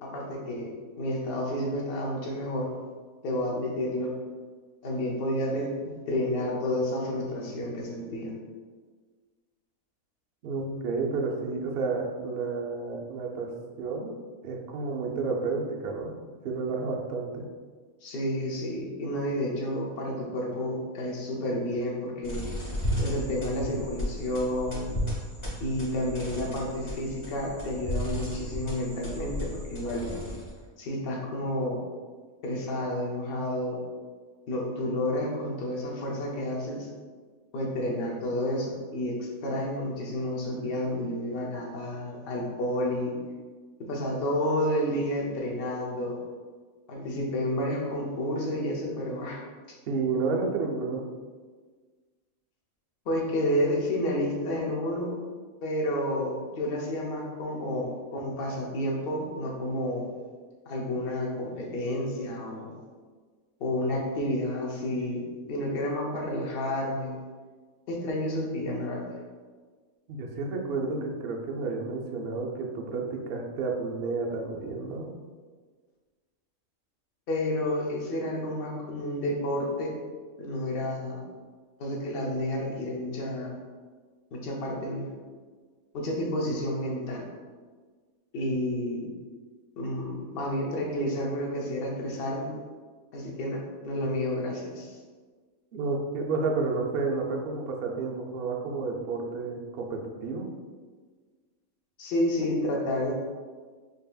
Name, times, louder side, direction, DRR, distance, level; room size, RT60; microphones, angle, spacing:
voice 1, 0.0-2.7 3.2-4.1 4.8-5.7 6.1-8.3 18.0-22.4 23.0-24.9 25.6-30.1 30.8-31.8 32.4-33.8 34.5-36.9 37.5-43.1 43.8-46.1 46.9-49.4 53.1-55.1 55.6-60.1 60.7-62.8 63.6-67.1 67.9-69.0 77.3-79.9 80.4-81.2 81.8-83.6 84.3-85.1 85.9-87.2 88.3-89.1 89.8-92.5 93.1-95.0 102.0-103.1, left 1 dB, 50° left, -2 dB, 0.8 m, -30 dB
voice 2, 10.4-13.5 13.8-14.1 14.4-16.2 16.4-17.5 49.9-51.0 70.1-75.1 95.7-100.5, right 4 dB, 60° right, 1 dB, 0.6 m, -31 dB
sound 1, 22.2-30.6, equal, 25° left, 1.0 m, -34 dB
5.2 x 2.8 x 2.3 m, 1.5 s
omnidirectional pair, 1.5 m